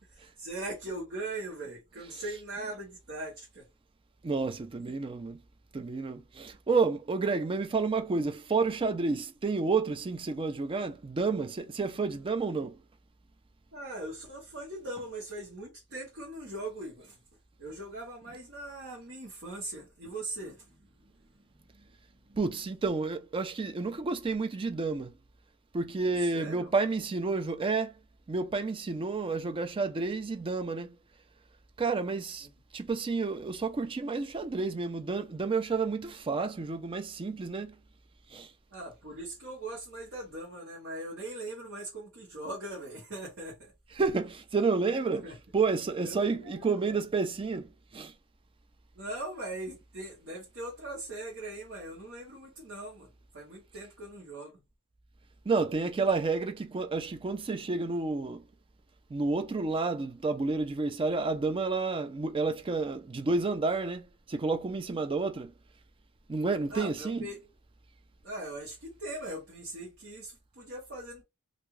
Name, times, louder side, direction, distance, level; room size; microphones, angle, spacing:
voice 1, 0.1-3.6 13.7-17.2 17.6-22.4 26.2-26.7 32.4-32.5 38.7-43.7 45.2-45.4 46.0-47.0 48.9-54.6 66.7-67.4 68.2-71.2, right 1 dB, 60° right, 1.2 m, -41 dB
voice 2, 4.2-5.4 5.7-12.8 22.4-25.1 25.7-27.9 28.3-30.9 31.8-32.5 32.7-37.7 38.3-38.5 44.0-45.3 45.5-48.1 55.5-58.4 59.1-65.5 66.3-67.3, right 4 dB, 25° right, 0.4 m, -30 dB
2.6 x 2.3 x 3.1 m
head